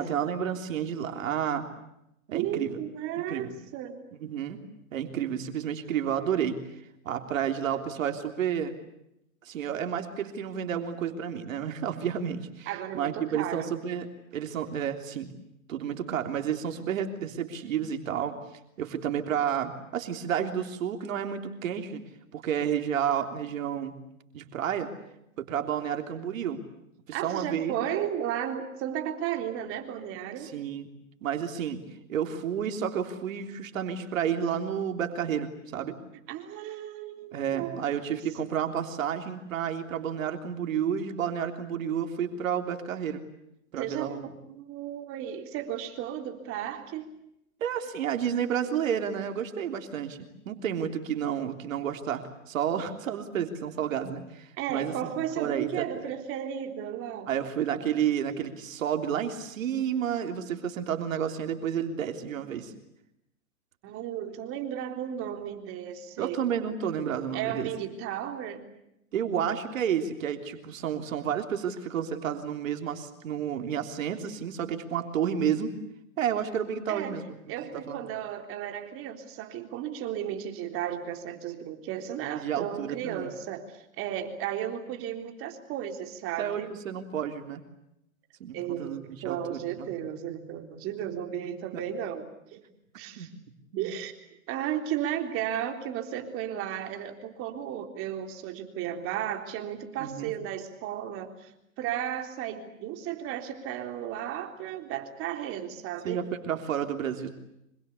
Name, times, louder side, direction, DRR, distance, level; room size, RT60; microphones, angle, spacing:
voice 1, 0.0-1.7 2.3-2.8 3.3-3.5 4.2-4.6 4.9-6.6 7.0-8.7 9.4-15.3 15.7-18.4 18.8-22.0 22.3-24.0 24.3-24.9 25.4-26.6 27.1-27.8 30.4-30.9 31.2-31.8 32.1-35.9 37.3-43.2 43.7-44.2 47.6-50.2 50.4-55.9 57.3-62.7 66.2-67.7 69.1-75.7 76.2-77.2 77.9-78.0 82.3-83.3 86.4-87.6 88.4-89.9 91.7-91.8 93.2-93.3 93.7-93.9 100.0-100.3 106.0-107.3, right 8 dB, 70° right, 5 dB, 3.4 m, -31 dB
voice 2, 2.3-4.0 12.7-13.7 27.1-30.5 36.3-37.8 43.8-44.1 44.5-47.1 54.6-57.3 63.8-66.4 67.3-68.7 76.9-77.2 77.5-86.7 88.5-92.6 93.0-93.3 93.8-94.1 94.5-101.5 101.8-106.2, right 10 dB, 30° right, 5 dB, 3.8 m, -34 dB
26.0 x 25.0 x 8.4 m, 0.81 s
hypercardioid pair, 140°, 41 cm